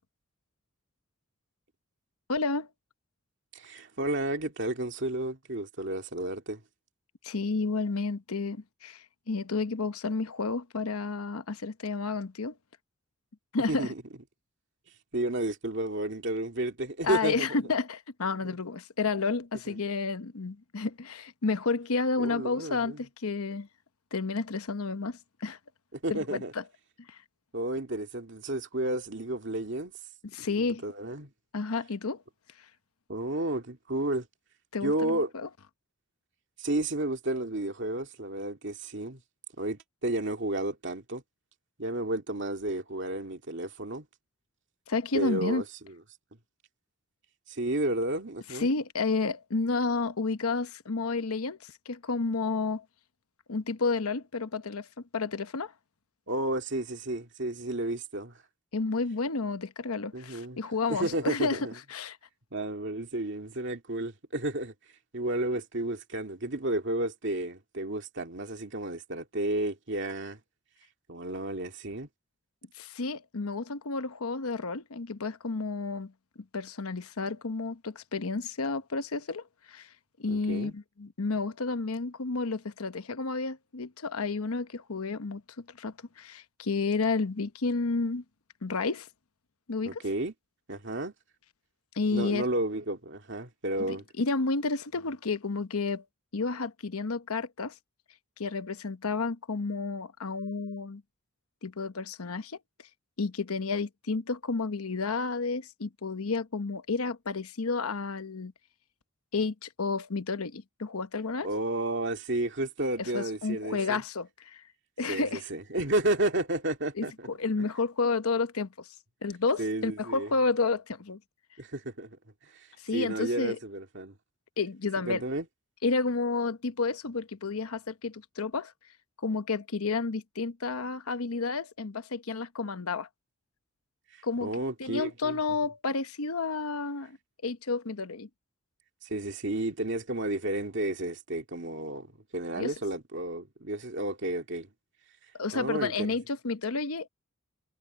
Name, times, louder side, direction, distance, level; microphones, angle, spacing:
voice 1, 2.3-2.7 7.2-12.6 13.5-13.9 17.0-23.7 24.1-25.6 26.1-26.6 27.1-27.2 30.3-30.8 31.5-32.2 34.7-35.5 44.9-45.6 48.5-52.8 53.5-54.9 55.1-55.7 58.7-62.2 72.7-76.1 76.5-79.9 80.2-88.2 88.6-89.1 89.7-90.0 91.9-92.5 93.8-96.0 96.3-97.8 98.4-101.0 101.6-102.9 103.2-108.5 109.3-111.5 113.0-114.6 115.0-115.4 117.0-118.9 119.2-121.2 122.8-123.6 124.6-125.2 125.8-128.7 129.2-133.1 134.2-134.5 134.8-137.2 137.4-138.3 142.6-142.7 145.3-147.1, left 4 dB, 90° left, 1.0 m, -31 dB
voice 2, 3.5-6.6 13.7-13.9 15.1-17.5 22.2-23.0 25.9-26.5 27.5-29.9 30.4-31.3 33.1-34.3 34.8-35.3 36.6-39.2 39.6-41.2 41.8-44.0 45.1-45.9 47.5-48.7 56.3-58.3 60.1-60.6 60.9-61.7 62.5-64.7 65.1-70.4 71.1-72.1 80.3-80.7 89.8-90.3 90.7-91.1 92.1-94.0 111.4-114.0 115.1-117.3 117.6-117.7 119.6-120.3 121.6-122.2 122.9-124.1 125.1-125.5 134.1-135.4 139.0-144.7 145.5-146.1, right 1 dB, 55° right, 2.5 m, -32 dB
head